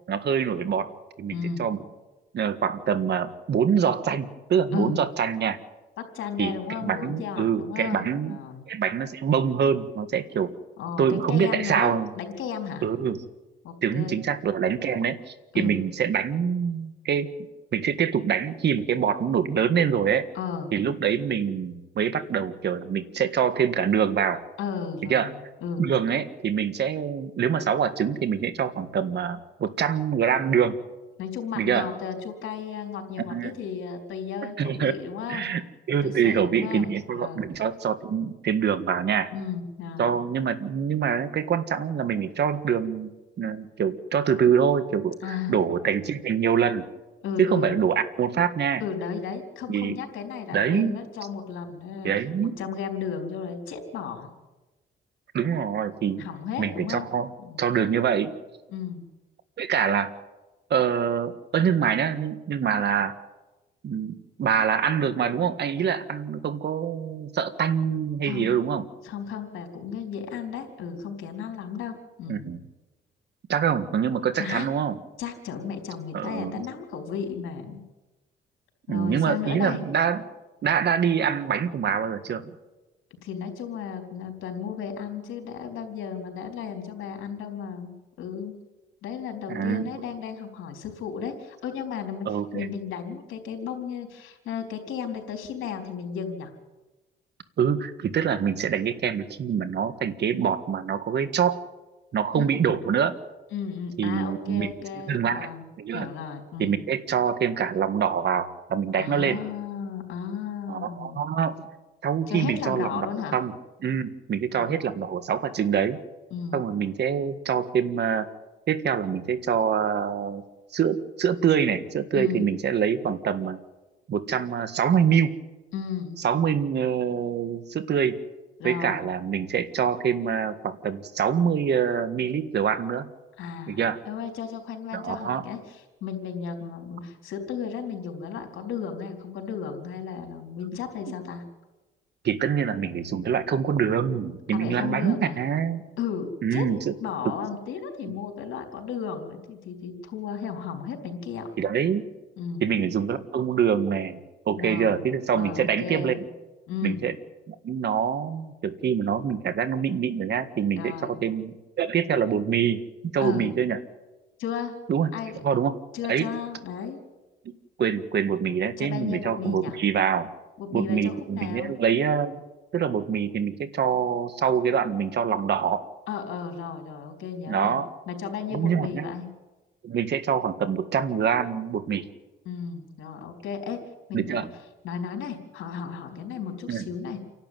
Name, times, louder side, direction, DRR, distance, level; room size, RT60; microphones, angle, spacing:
voice 1, 0.1-1.8 2.3-5.6 6.4-8.4 8.7-10.5 11.0-12.1 12.8-13.2 13.8-17.3 17.7-20.3 20.7-24.4 25.0-25.3 25.8-30.8 31.6-31.9 33.3-33.5 34.4-34.9 35.3-35.6 35.9-39.3 40.0-43.1 43.4-46.9 47.4-48.8 49.7-50.0 50.5-50.9 52.0-52.6 55.3-56.3 56.6-57.3 57.6-58.3 59.6-60.1 60.7-63.1 63.8-68.8 72.3-72.6 73.5-75.0 76.1-76.7 78.9-80.2 80.6-82.5 89.5-89.8 92.3-92.7 97.6-101.6 102.1-103.2 104.0-104.7 105.1-105.5 105.8-106.1 106.6-109.4 110.7-111.6 112.0-113.1 113.3-113.5 113.8-116.0 116.5-118.3 118.7-120.4 120.7-123.6 124.1-125.4 126.2-128.2 128.6-133.1 133.7-134.0 134.9-135.4 142.2-145.8 146.4-146.9 151.6-152.0 152.6-154.2 154.5-156.1 156.8-157.2 157.5-162.8 163.1-163.8 164.9-165.1 165.4-165.8 166.1-166.3 167.8-170.3 170.7-172.4 172.7-175.8 177.5-177.9 178.5-179.1 179.8-182.0 184.1-184.5 186.7-186.9, right 7 dB, 60° right, 12 dB, 1.8 m, -25 dB
voice 2, 1.3-1.7 4.7-5.0 6.0-8.6 10.8-12.8 13.6-14.2 15.5-15.8 20.3-20.7 24.6-25.9 31.2-35.5 36.0-37.5 39.3-40.1 45.2-45.6 47.2-47.8 48.8-52.1 52.4-54.3 56.2-57.1 57.4-57.8 58.7-59.1 68.2-68.5 69.0-72.5 74.4-74.7 75.2-77.8 78.9-79.9 83.2-87.9 88.2-88.5 89.0-96.5 102.3-102.8 103.5-105.6 105.9-106.8 109.0-111.3 112.3-113.4 114.6-114.8 116.3-116.6 122.1-122.4 125.7-126.2 128.6-129.0 133.4-141.4 144.5-145.4 146.0-146.7 147.0-151.5 152.4-152.7 154.6-155.0 155.3-156.2 156.7-157.1 160.8-161.2 163.2-163.5 164.4-164.8 165.1-165.4 165.9-167.0 168.8-169.8 170.6-171.7 176.1-179.3 182.4-183.8 184.1-184.4 184.8-187.2, left 7 dB, 80° left, 4 dB, 4.2 m, -34 dB
28.5 x 12.0 x 9.2 m, 1.1 s
cardioid pair, 90°, 20 cm